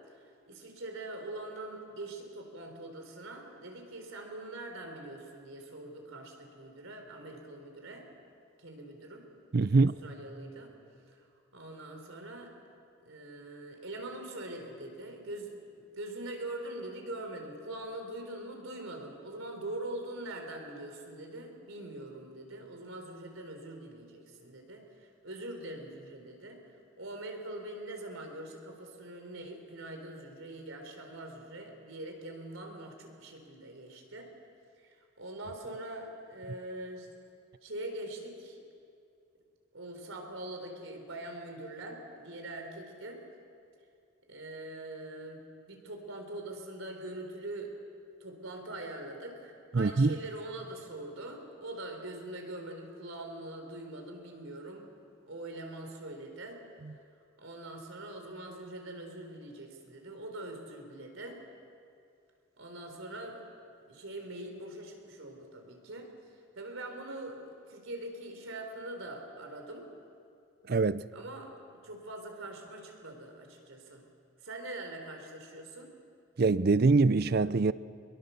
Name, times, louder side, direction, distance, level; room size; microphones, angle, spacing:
voice 1, 0.1-8.1 8.6-9.3 9.7-10.7 11.1-11.2 11.5-12.5 13.1-26.6 27.0-34.3 34.8-37.1 37.6-38.6 39.7-43.2 44.3-45.4 45.7-47.7 48.2-54.9 55.3-56.6 57.4-61.4 62.6-63.4 63.9-66.1 66.6-69.9 71.1-74.0 74.4-75.9, right 1 dB, 80° right, 3.8 m, -43 dB
voice 2, 9.5-9.9 49.7-50.2 70.7-71.1 76.4-77.7, right 3 dB, 50° right, 0.5 m, -24 dB
23.0 x 22.0 x 6.9 m
head